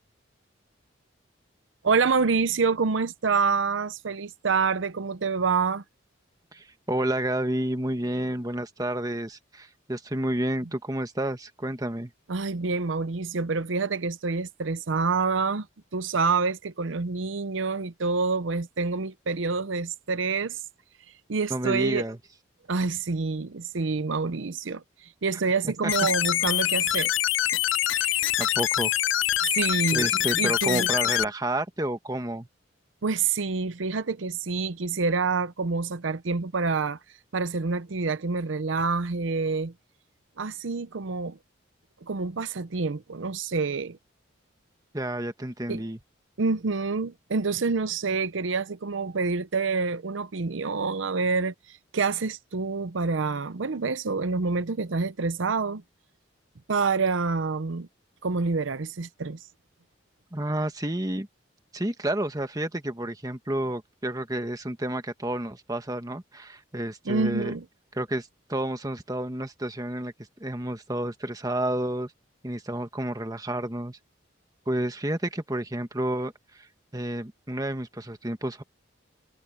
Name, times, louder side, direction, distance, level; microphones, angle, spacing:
voice 1, 1.8-5.8 12.3-15.7 15.9-20.6 21.3-22.0 22.7-27.1 28.0-28.2 29.4-30.1 30.4-30.9 33.0-37.0 37.3-39.7 40.4-41.4 42.1-44.0 45.7-45.8 46.4-55.8 56.7-57.9 58.2-59.4 67.1-67.6, right 4 dB, 75° right, 0.7 m, -27 dB
voice 2, 6.5-12.1 21.5-22.2 25.8-25.9 28.4-28.9 29.9-32.5 44.9-46.0 60.3-61.3 61.7-67.6 67.9-70.1 70.4-72.1 72.4-74.0 74.7-76.7 76.9-78.6, right 1 dB, 20° right, 1.4 m, -30 dB
sound 1, 25.9-31.2, left 13 dB, 75° left, 0.5 m, -25 dB
head